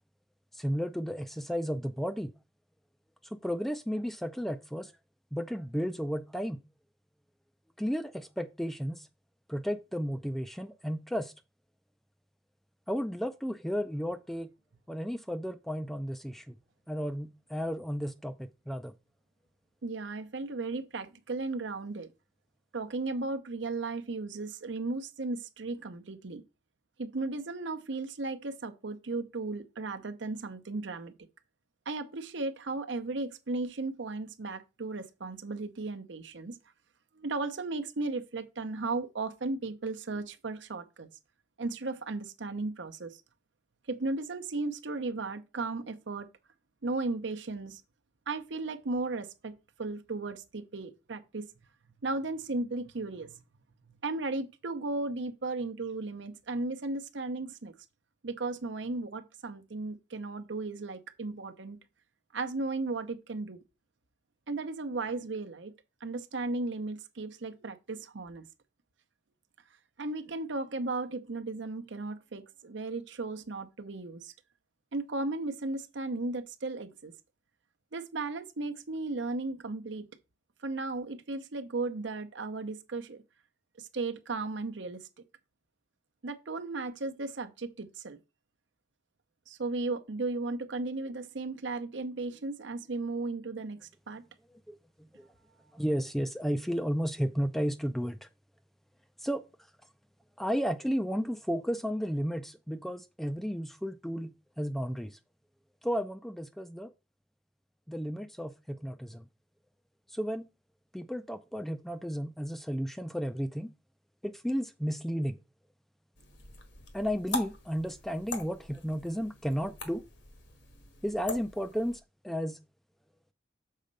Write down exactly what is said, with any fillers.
similar to the exercise of the body. So, progress may be subtle at first, but it builds over time. Clear expectations protect the motivation and trust. I would love to hear your take or any further point on this issue and or, or on this topic rather. Yeah, I felt very practical and grounded. Talking about real life uses removes the mystery completely. Hypnotism now feels like a supportive tool rather than something dramatic. I appreciate how every explanation points back to responsibility and patience. It also makes me reflect on how often people search for shortcuts instead of understanding process. Hypnotism seems to reward calm effort, no impatience. I feel like more respectful towards the pay practice now than simply curious. I'm ready to go deeper into limits and misunderstandings next because knowing what something cannot do is like important as knowing what it can do. And that is a wise way, right? Understanding limits keeps like practice honest. And we can talk about hypnotism cannot fix where it shows not to be used and common misunderstanding that still exist. This balance makes me learning complete. For now, it feels like good that our discussion stayed calm and realistic. The tone matches the subject itself. So, we do you want to continue with the same clarity and patience as we move into the next part? Yes, yes, I feel almost hypnotized to do it. So, I actually want to focus on the limits because every useful tool has boundaries. So, I want to discuss the, the limits of hypnotism. So, when people talk about hypnotism as a solution for everything, it feels misleading. And I believe understanding what hypnotism cannot do is as important as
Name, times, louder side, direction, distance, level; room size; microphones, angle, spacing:
voice 1, 0.5-2.3 3.3-4.9 5.3-6.6 7.8-9.1 9.5-11.3 12.9-14.5 14.9-16.6 16.9-18.9 94.7-94.8 95.1-95.3 95.7-98.3 99.2-99.4 100.4-105.2 105.8-106.9 107.9-109.3 110.1-110.5 110.9-113.7 114.2-115.4 116.9-120.0 121.0-122.6, equal, ahead, 0.3 m, -33 dB
voice 2, 19.8-22.1 22.7-26.4 27.0-31.1 31.9-36.6 37.2-41.1 41.6-43.2 43.9-46.3 46.8-47.8 48.3-49.5 49.8-51.5 52.0-53.4 53.9-57.7 58.2-61.8 62.3-63.6 64.5-65.7 66.0-68.4 70.0-74.3 74.9-77.1 77.9-80.1 80.6-83.2 83.8-85.1 86.2-88.2 89.5-94.2, right 3 dB, 75° right, 0.7 m, -35 dB
sound 1, 116.2-122.0, left 2 dB, 70° left, 1.5 m, -42 dB
6.5 x 4.2 x 5.2 m
head